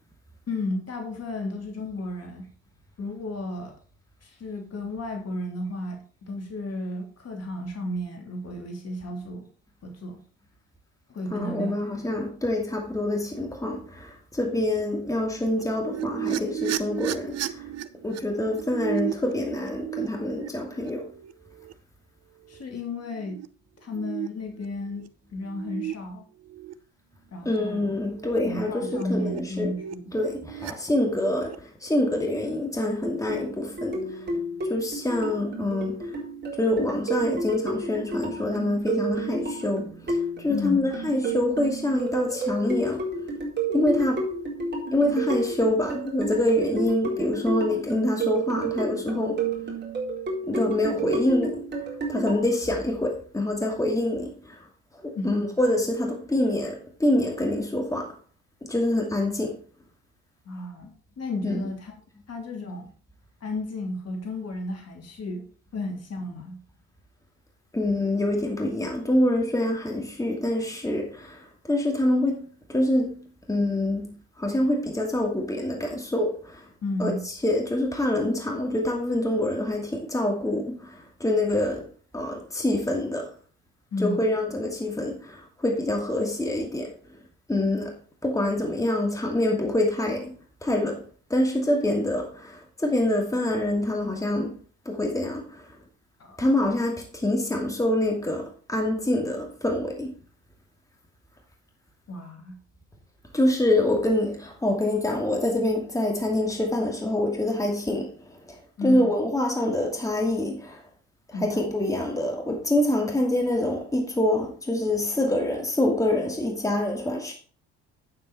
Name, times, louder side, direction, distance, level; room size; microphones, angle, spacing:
voice 1, 0.5-2.5 3.0-3.7 4.2-9.4 9.8-10.2 11.1-11.8 22.5-23.4 23.8-25.0 25.3-26.3 27.3-27.9 28.4-30.1 40.5-40.9 55.1-55.3 60.4-61.9 62.3-62.9 63.4-65.4 65.7-66.6 76.8-77.2 83.9-84.3 96.2-96.4 102.1-102.6 108.8-109.1 111.3-111.6, left 2 dB, 45° left, 3.2 m, -33 dB
voice 2, 11.3-17.7 18.0-21.1 27.4-28.8 29.1-29.7 30.1-34.3 34.7-36.2 36.5-43.1 43.7-44.3 44.9-49.5 50.5-51.6 52.1-54.6 55.0-58.2 58.6-59.6 61.4-61.6 67.7-76.6 77.0-83.3 84.0-86.9 87.5-88.0 88.2-90.3 90.6-91.0 91.3-94.5 94.9-95.8 96.4-100.1 103.3-110.8 111.4-117.3, left 1 dB, 10° left, 2.4 m, -26 dB
sound 1, 15.3-21.7 22.4-22.6 23.0-23.5 23.9-25.1 25.5-25.9 26.4-26.7 27.4-27.6 27.9-30.7 31.1-31.6 32.9-33.4 33.8-34.1, right 11 dB, 45° right, 0.8 m, -35 dB
sound 2, 33.0-52.4, right 3 dB, 30° right, 4.3 m, -31 dB
8.8 x 7.9 x 4.2 m
hypercardioid pair, 60°, 37 cm